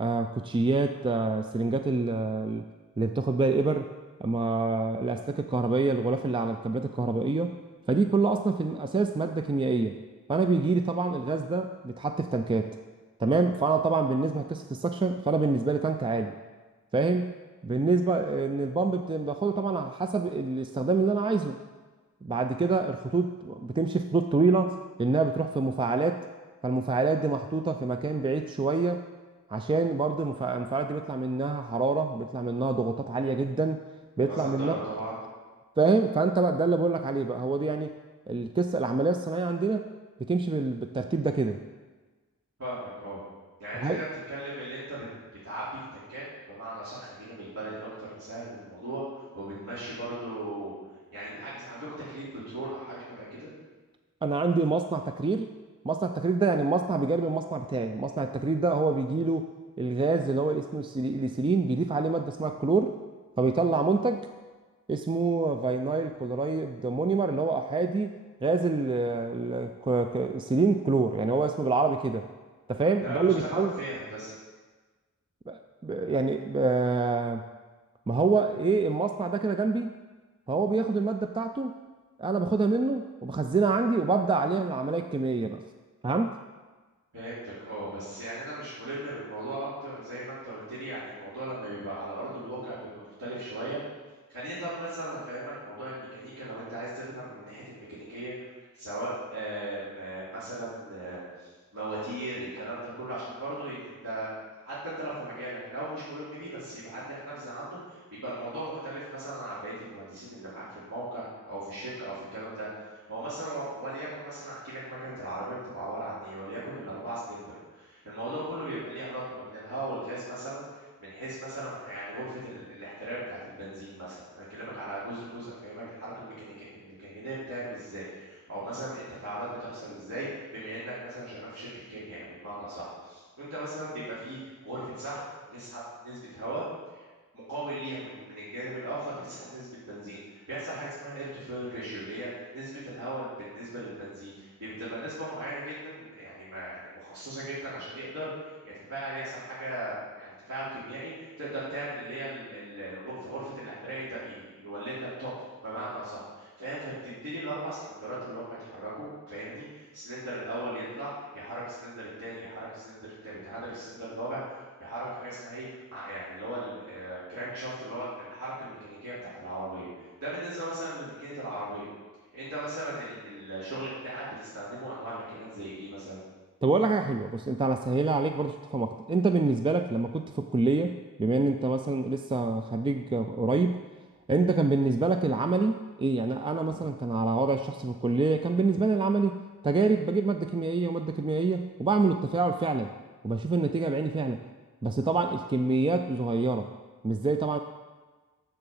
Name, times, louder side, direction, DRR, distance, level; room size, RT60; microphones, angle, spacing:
voice 1, 0.0-2.7 3.0-3.9 4.2-7.5 7.9-10.0 10.3-12.7 13.2-16.3 16.9-17.3 17.6-21.6 22.2-26.2 26.6-29.0 29.5-33.8 34.2-34.7 35.8-37.9 38.3-39.9 40.2-41.6 43.8-44.0 54.2-55.5 55.8-59.5 59.8-63.0 63.4-64.3 64.9-68.1 68.4-72.3 72.7-73.7 75.5-77.4 78.1-79.9 80.5-81.8 82.2-85.6 86.0-86.4 176.6-180.9 181.2-183.8 184.3-192.9 193.2-194.4 194.8-196.7 197.0-197.6, right 3 dB, 20° right, 7 dB, 0.3 m, -26 dB
voice 2, 34.3-35.2 42.6-43.2 43.6-45.0 45.4-50.7 51.1-53.5 73.0-74.3 87.1-93.8 94.3-104.3 104.6-135.2 135.5-136.6 136.9-137.0 137.3-148.3 148.6-155.3 155.6-171.8 172.3-176.2, right 1 dB, 85° right, -11 dB, 3.2 m, -38 dB
7.0 x 6.8 x 7.0 m, 1.3 s
head